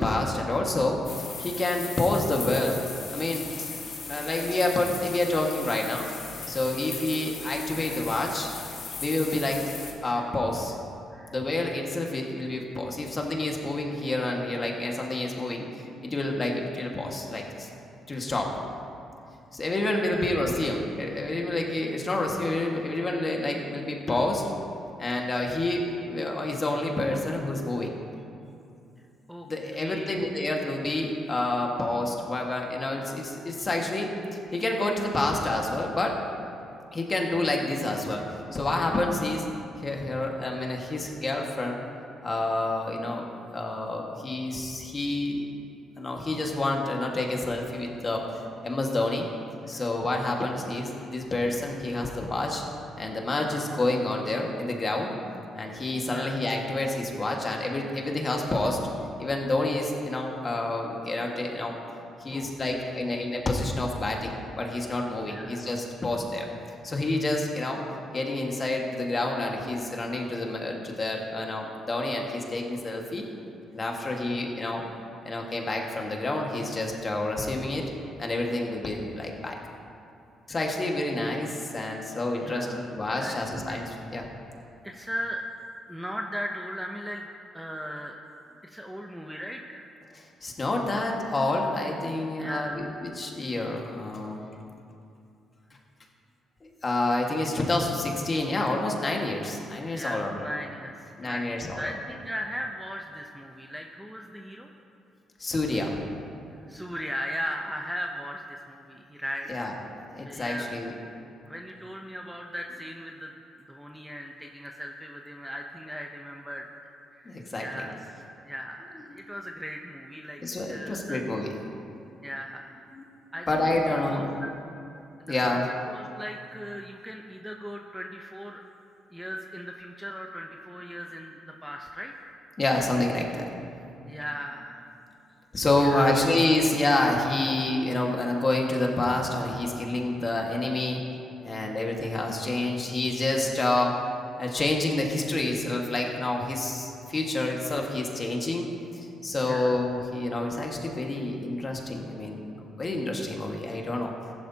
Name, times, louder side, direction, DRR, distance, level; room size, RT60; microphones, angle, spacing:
voice 1, 0.0-2.8 3.1-3.5 4.0-6.1 6.5-8.5 9.0-9.6 10.0-10.7 11.3-17.7 18.1-18.5 19.5-24.5 25.0-28.0 29.4-34.1 34.5-36.2 36.9-38.2 38.5-39.4 39.8-41.8 42.2-43.2 43.5-45.4 46.0-48.2 48.6-49.3 49.7-52.6 53.0-55.1 55.5-58.8 59.2-61.8 62.2-66.5 66.8-67.8 68.1-73.2 73.7-74.9 75.2-77.8 78.2-79.6 80.5-84.3 90.4-94.5 96.6-100.4 101.2-101.8 105.4-106.0 109.5-109.7 110.1-110.9 117.2-117.7 120.4-121.5 122.8-123.0 123.5-124.3 125.3-125.7 132.6-133.4 135.5-141.0 141.4-143.9 144.4-154.1, left 2 dB, 30° left, 0 dB, 1.6 m, -28 dB
sound 1, 1.0-9.9, left 5 dB, 60° left, 1.8 m, -38 dB
voice 2, 29.7-30.3 49.7-49.8 56.1-56.4 62.3-63.1 65.3-65.6 82.4-82.8 83.2-83.8 84.8-85.4 85.9-87.3 87.5-88.2 88.6-89.9 92.4-92.8 99.9-104.7 106.5-109.6 110.2-110.7 111.5-113.3 113.7-116.7 117.1-120.4 120.7-121.2 122.2-122.9 123.3-123.7 124.1-124.5 125.2-125.6 125.8-128.6 129.1-132.3 134.0-135.0 135.8-136.1 142.6-142.7 149.4-149.8, equal, 5° right, 1 dB, 0.7 m, -38 dB
14.5 x 11.0 x 2.8 m, 2.6 s
cardioid pair, 90°, 0 cm